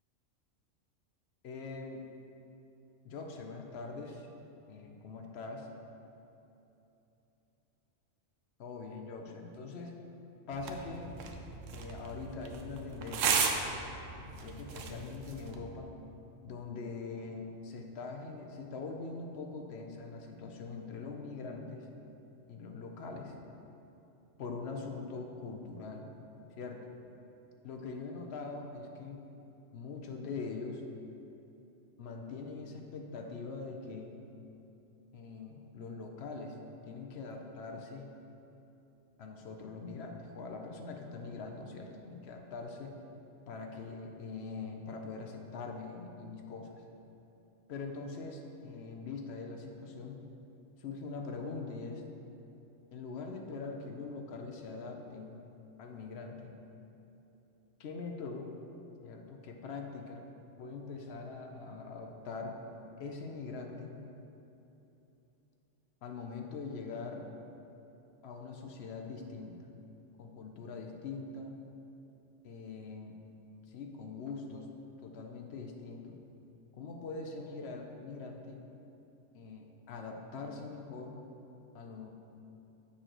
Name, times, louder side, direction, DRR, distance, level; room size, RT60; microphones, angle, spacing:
voice 1, 1.4-2.0 3.0-4.3 4.7-5.7 8.6-9.9 10.5-11.1 11.7-13.6 14.4-15.9 16.4-21.9 22.5-23.3 24.4-26.1 26.6-26.8 27.6-29.2 29.7-30.8 32.0-34.1 35.1-36.6 36.8-38.1 39.2-42.9 43.5-46.8 47.7-50.2 50.8-52.0 52.9-55.4 55.8-56.5 57.8-58.5 59.0-60.2 60.6-62.5 63.0-63.9 66.0-67.3 68.2-69.6 70.2-71.6 72.4-73.2 73.7-74.7 75.0-76.2 76.8-78.6 79.3-81.2 81.7-82.1, left 4 dB, 65° left, 3 dB, 0.8 m, -43 dB
sound 1, 10.5-15.5, right 6 dB, 85° right, 0.9 m, -35 dB
7.2 x 6.3 x 2.9 m, 3.0 s
omnidirectional pair, 1.3 m